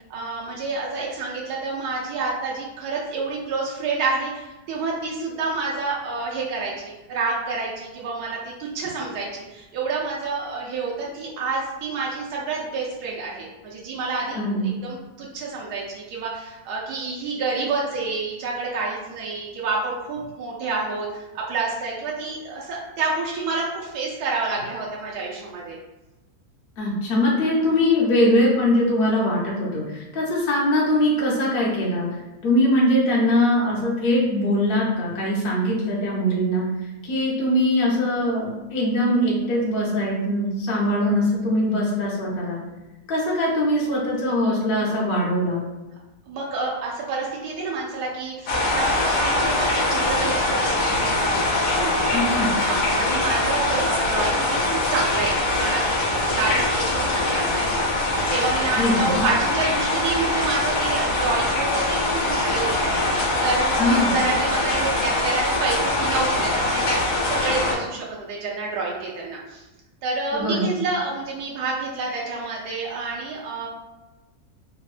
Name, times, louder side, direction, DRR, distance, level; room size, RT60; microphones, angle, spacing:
voice 1, 0.1-25.8 46.3-52.0 52.6-69.6 70.0-73.7, right 3 dB, 90° right, -4 dB, 1.1 m, -28 dB
voice 2, 14.3-14.7 26.8-32.1 32.4-36.7 37.0-42.6 43.1-45.6 52.1-52.6 58.8-59.2 63.8-64.1 70.3-70.7, left 1 dB, 55° left, -6 dB, 0.6 m, -22 dB
sound 1, 48.5-67.8, left 2 dB, 90° left, 1.2 m, -23 dB
3.4 x 2.1 x 2.3 m, 1.1 s
omnidirectional pair, 1.6 m